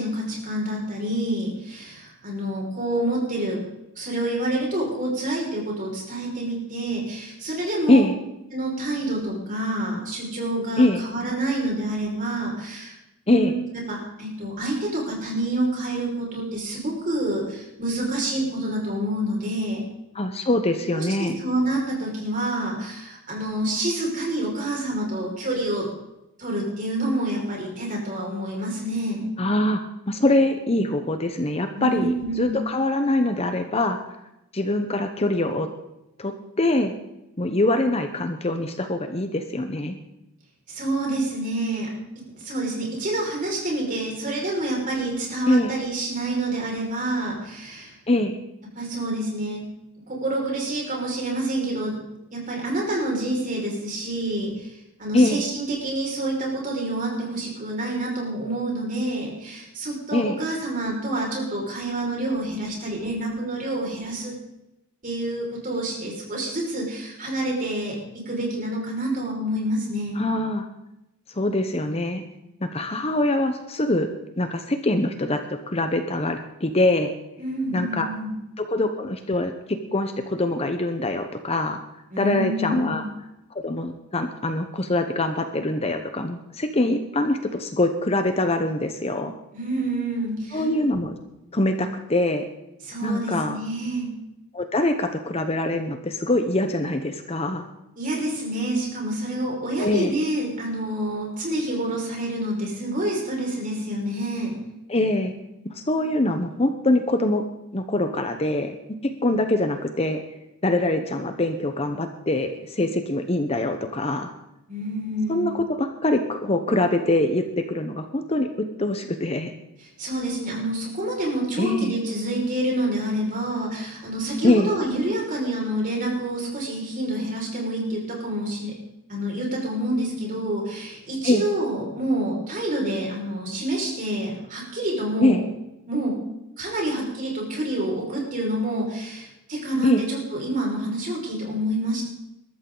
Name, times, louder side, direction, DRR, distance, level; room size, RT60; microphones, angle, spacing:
voice 1, 0.0-3.6 4.0-8.0 8.5-13.0 13.3-13.6 13.9-19.8 20.9-21.0 21.4-25.9 26.4-29.3 31.8-32.6 40.7-41.9 42.4-47.9 48.7-49.6 50.1-52.0 52.3-54.7 55.0-64.3 65.0-70.2 77.4-78.3 82.1-83.1 89.5-90.6 92.8-94.1 98.0-104.6 114.7-115.6 120.0-128.7 129.1-135.4 135.9-136.1 136.6-142.0, right 1 dB, 40° right, -2 dB, 5.4 m, -27 dB
voice 2, 20.1-21.4 29.4-29.8 30.1-34.0 34.5-35.7 36.2-36.9 37.4-40.0 45.5-45.7 48.1-48.4 55.1-55.4 60.1-60.4 70.2-70.6 71.3-72.2 72.6-74.1 74.4-77.1 77.7-78.1 78.6-81.8 82.2-83.1 83.5-89.3 90.5-91.2 91.5-92.4 93.0-93.6 94.5-97.7 99.8-100.2 104.9-105.3 105.6-107.4 107.7-108.7 109.0-110.2 110.6-114.3 115.3-119.5 121.6-121.9 124.4-124.7 131.2-131.4 135.2-135.4 139.8-140.0, left 1 dB, 25° left, 7 dB, 0.9 m, -23 dB
22.0 x 13.0 x 3.9 m, 0.92 s
head